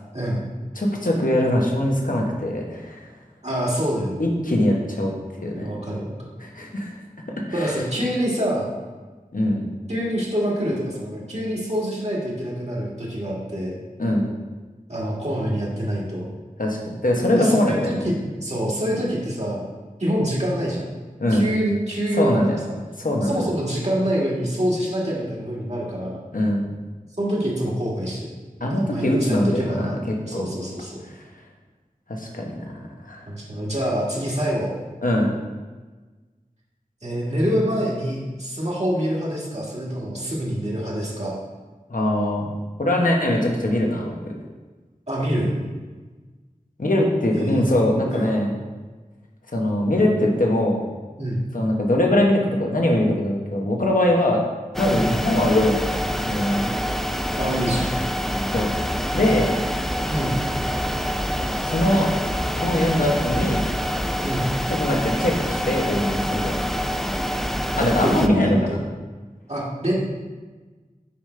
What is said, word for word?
ええ、ちょくちょくやるのは性につかなくて、ああ、そうだよ。一気にやっちゃおうっていうね。わかるわかる。たださ、急にさ、うん。急に人が来るとかさ、急に掃除しないといけなくなる時があって、うん。あの、こまめにやってないと。確かに。だからそれがそうなんだよね。そう、そういう時ってさ、基本時間ないじゃん。うん、急に、急にそうなんだよ。そうなんだよ。そもそも時間ない上に掃除しなきゃみたいな風になるから、うん。その時いつも後悔してる。あの時うちの時はな、結構。そうそうそうそう。確かにな。確かに。じゃあ次最後。うん。えー、寝る前にスマホを見る派ですか、それともすぐに寝る派ですか？ああ、これはね、めちゃくちゃ見るな、僕。あ、見る見るっていう、うん、そう、なんかね、その、見るって言っても、うん、その、なんかどれぐらい見るかとか、何を見るかとかだけど、僕の場合は、まず、一本は夜。うん。あ、いいじゃん。そう。で、うん、その、本を読んだ後に、うん、ちょっと待って、チェックして、あれ、あんま見ないのかな。あ、で、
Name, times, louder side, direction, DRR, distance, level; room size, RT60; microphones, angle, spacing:
voice 1, 0.1-0.4 3.4-4.2 5.6-6.3 7.5-8.7 9.9-13.8 14.9-16.2 17.4-19.6 20.0-20.9 21.3-22.8 23.2-26.2 27.2-28.3 28.6-30.0 30.3-31.0 33.3-34.7 37.0-41.3 45.1-45.6 47.3-47.7 48.1-48.4 51.2-51.4 55.0-55.2 57.4-57.9 60.1-60.3 64.2-64.5 67.8-68.8 69.5-69.9, equal, 50° right, -5 dB, 1.8 m, -26 dB
voice 2, 0.7-3.0 4.2-5.1 5.4-5.7 6.4-7.0 7.5-7.8 9.3-9.6 14.0-14.3 16.6-18.1 21.2-21.5 22.1-22.6 23.0-23.4 26.3-26.6 28.6-30.5 32.1-32.6 33.0-33.3 35.0-35.3 41.9-42.4 42.8-44.3 46.8-48.5 49.5-50.8 51.5-54.4 54.8-56.7 58.5-58.7 59.1-59.5 61.7-62.1 62.6-63.7 64.7-66.6 67.8-68.8, left 1 dB, 70° left, 0 dB, 1.1 m, -22 dB
sound 1, 54.7-68.3, equal, ahead, 0.4 m, -26 dB
Musical instrument, 58.5-64.2, equal, 30° left, 1.4 m, -37 dB
7.0 x 5.0 x 3.3 m, 1.3 s
wide cardioid pair, 45°, 14 cm